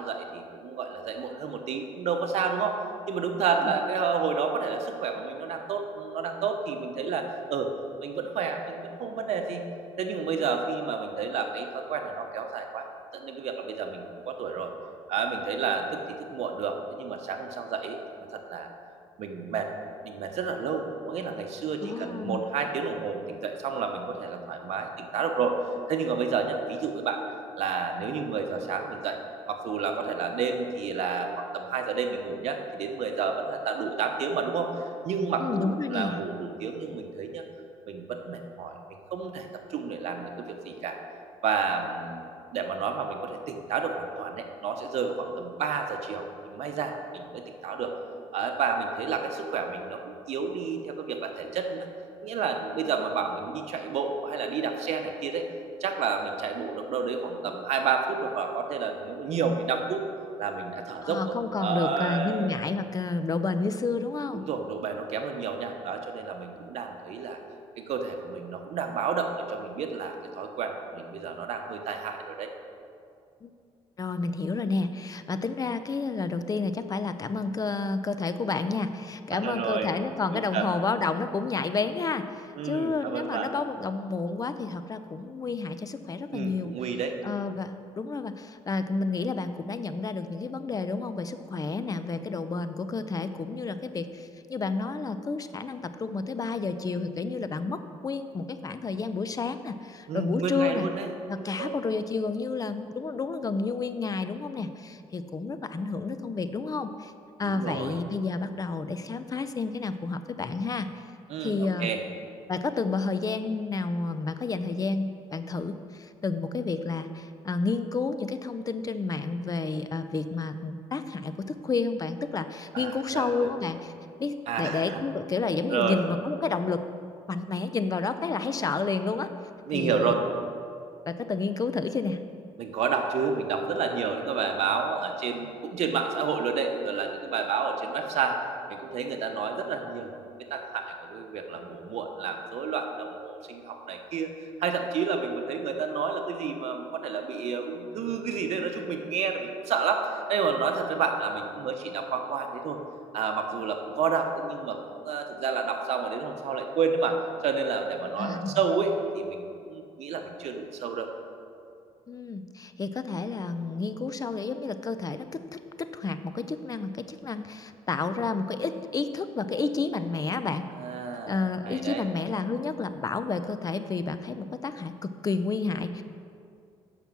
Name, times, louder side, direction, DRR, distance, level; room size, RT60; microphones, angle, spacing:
voice 1, 0.0-7.7 8.0-9.6 10.0-12.9 13.1-14.7 15.1-18.0 18.3-18.7 19.2-19.7 20.0-25.6 25.9-27.2 27.6-29.2 29.5-37.4 37.9-38.7 39.1-41.0 41.4-42.2 42.5-47.9 48.3-51.9 52.2-55.5 55.8-60.1 60.4-62.5 64.3-67.4 67.8-72.5 79.3-79.9 80.3-80.7 82.6-83.5 86.3-87.1 100.1-101.1 101.6-101.7 107.4-108.0 111.3-112.0 122.7-123.5 124.5-125.0 125.7-126.0 129.7-130.2 132.6-138.4 138.7-140.1 140.5-144.3 144.6-152.8 153.1-161.1 170.7-171.4 171.6-172.0, right 5 dB, 70° right, 5 dB, 0.9 m, -30 dB
voice 2, 21.8-22.4 35.4-36.2 61.0-64.5 73.4-73.5 74.0-86.7 87.2-100.9 101.3-107.1 107.4-111.1 111.4-111.9 112.5-123.9 124.2-126.8 127.3-129.3 129.7-130.1 131.1-132.2 158.2-158.6 162.1-170.7 171.3-176.0, left 4 dB, 30° left, 11 dB, 0.5 m, -30 dB
7.0 x 5.9 x 6.0 m, 2.4 s
cardioid pair, 80°, 12 cm